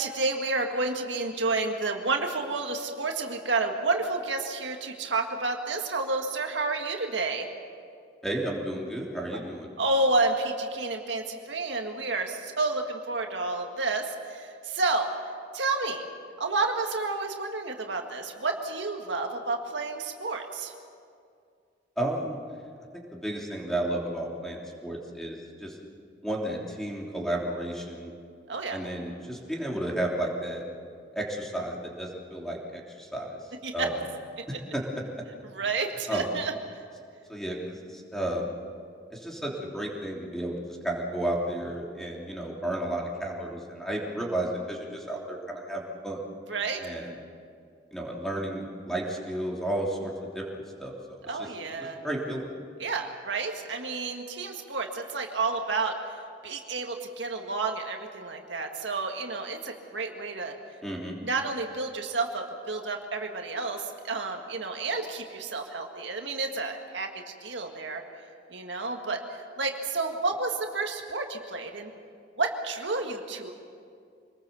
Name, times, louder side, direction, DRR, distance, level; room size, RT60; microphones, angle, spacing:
voice 1, 0.0-7.5 9.8-15.1 15.5-16.1 16.4-20.7 28.5-28.8 33.6-33.7 35.5-36.5 46.5-46.8 51.3-52.0 52.8-56.0 56.4-60.6 61.2-68.0 68.5-69.2 69.6-71.9 72.4-73.5, right 3 dB, 75° right, 3 dB, 1.9 m, -30 dB
voice 2, 8.2-9.7 22.0-22.4 22.9-25.8 26.2-28.1 28.7-30.6 31.1-32.6 33.0-33.4 33.7-34.0 34.7-34.8 36.1-36.2 37.3-38.5 39.1-46.2 46.8-47.1 47.9-51.5 51.8-52.5 60.8-61.2, right 1 dB, ahead, -2 dB, 3.3 m, -32 dB
25.5 x 20.0 x 7.1 m, 2.3 s
head